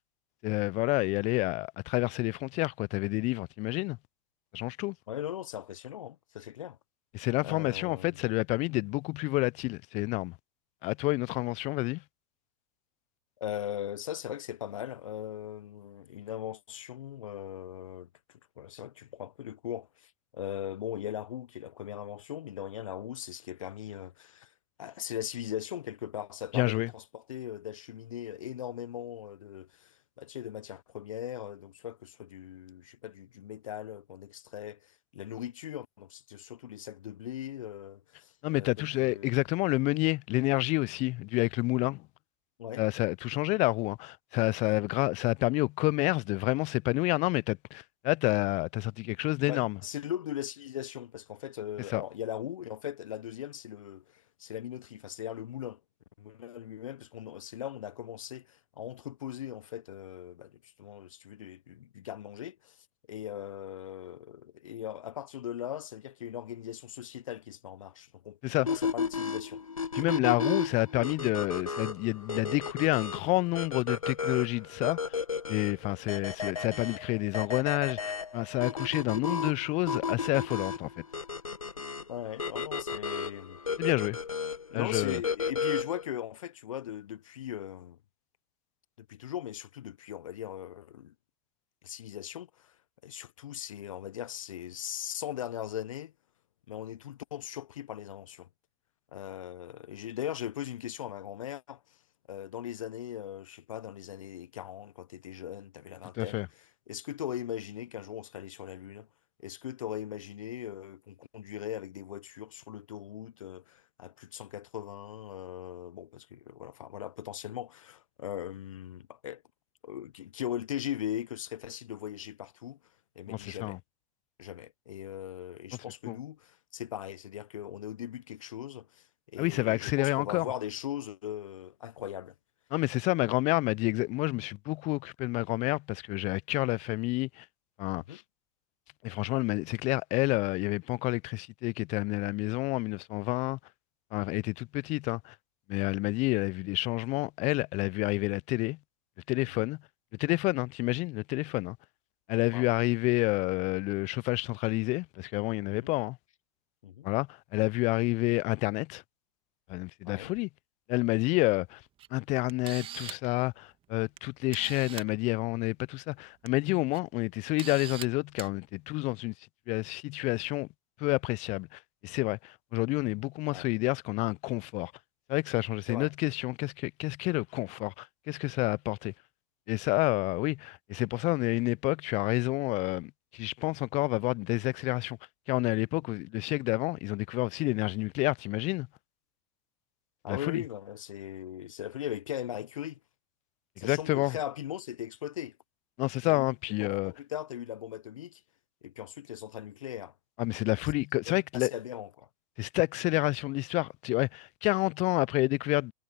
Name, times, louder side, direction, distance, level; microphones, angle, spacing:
voice 1, 0.4-4.0 4.5-4.9 7.1-10.3 10.8-12.0 26.5-26.9 38.4-42.0 42.8-49.8 51.9-52.0 68.4-68.7 69.9-75.2 75.5-80.9 83.8-84.2 84.7-85.2 106.1-106.5 123.3-123.8 126.1-126.2 129.4-130.5 132.7-137.4 137.8-138.2 139.0-143.6 144.1-145.3 145.7-148.8 149.3-149.8 150.2-151.8 152.3-156.2 157.0-159.0 159.7-160.5 160.9-161.8 162.1-169.3 169.7-170.7 171.0-174.9 175.3-179.1 179.7-185.2 185.5-188.9 190.3-190.6 193.8-194.4 196.0-197.1 200.4-201.7 202.6-205.9, left 23 dB, 45° left, 0.7 m, -29 dB
voice 2, 5.1-6.8 7.4-8.2 13.4-24.5 24.8-39.3 42.6-42.8 49.5-55.8 56.2-62.8 63.1-69.6 82.1-83.6 84.7-88.0 89.0-91.1 91.8-92.8 93.0-96.1 96.7-98.5 99.1-102.0 102.3-109.1 109.4-119.4 119.8-122.8 123.2-123.8 124.4-132.3 138.0-138.2 149.4-149.7 152.5-152.7 155.7-155.9 156.8-157.1 160.1-160.3 173.5-173.7 175.9-176.1 190.2-193.0 193.8-195.6 196.2-198.4 198.8-200.1 201.2-202.3, left 11 dB, 75° left, 1.0 m, -39 dB
sound 1, 68.7-86.1, left 5 dB, 90° left, 1.8 m, -33 dB
Camera, 162.0-162.1 162.5-163.3 164.2-164.3 164.5-165.1 166.2-166.5 166.9-167.0 167.6-168.1 168.4-168.5, right 11 dB, 30° right, 1.8 m, -41 dB
hypercardioid pair, 90°, 17 cm